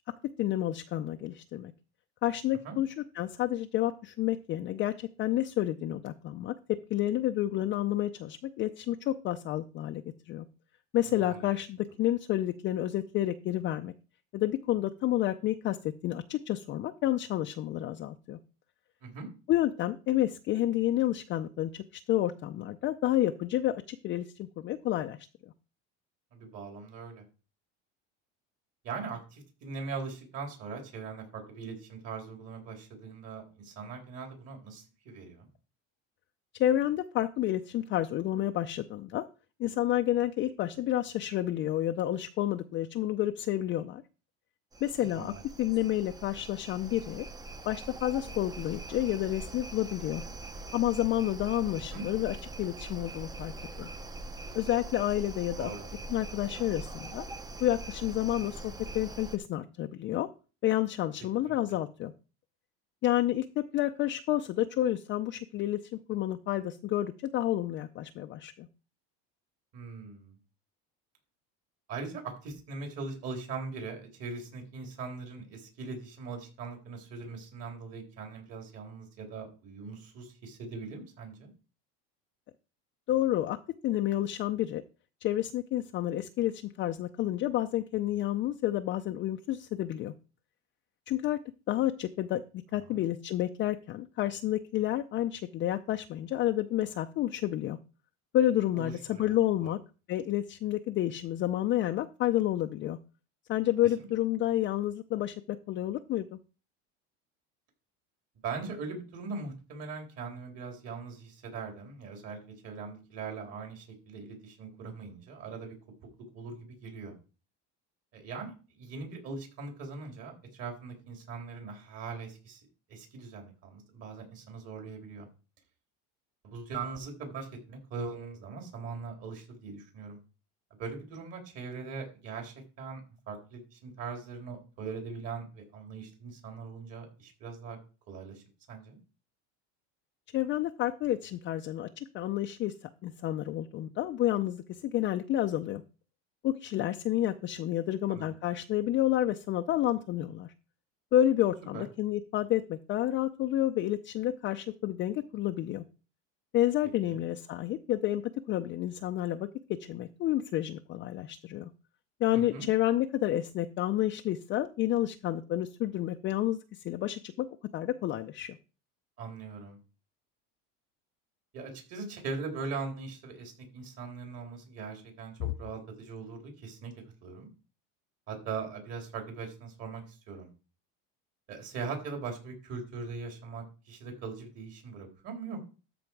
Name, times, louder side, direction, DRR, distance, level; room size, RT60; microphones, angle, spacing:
voice 1, 0.4-1.7 2.2-6.5 6.9-10.5 10.9-13.9 14.3-18.4 19.5-25.2 36.6-39.2 39.6-44.0 44.8-45.3 45.6-47.3 47.7-50.2 50.7-53.5 53.8-53.9 54.5-55.7 56.1-57.2 57.6-60.3 60.6-62.1 63.0-68.7 83.1-83.6 83.8-84.8 85.2-90.1 91.1-91.4 91.7-97.8 98.3-99.8 100.1-103.0 103.5-106.4 140.3-142.7 143.0-145.8 146.4-150.5 151.1-155.8 156.5-158.2 158.5-159.5 159.8-161.7 162.2-167.5 167.7-168.6, left 13 dB, 35° left, 7 dB, 0.5 m, -30 dB
voice 2, 26.3-27.2 28.8-35.5 45.1-45.4 51.9-52.0 55.6-55.9 61.5-61.8 69.7-70.4 71.9-81.5 92.7-93.0 98.7-99.3 99.6-99.7 104.0-104.1 108.4-115.8 116.3-117.1 118.1-122.6 122.9-125.3 126.4-130.2 130.8-133.0 133.3-137.8 138.1-139.0 148.1-148.3 151.7-151.9 157.0-157.2 162.3-162.7 169.2-169.8 171.5-177.5 178.3-180.5 181.5-185.6, right 4 dB, 50° right, 2 dB, 3.8 m, -41 dB
Owl at night, 44.7-59.4, right 2 dB, 10° right, 0.7 m, -43 dB
13.0 x 4.7 x 4.7 m, 0.34 s
supercardioid pair, 135°, 32 cm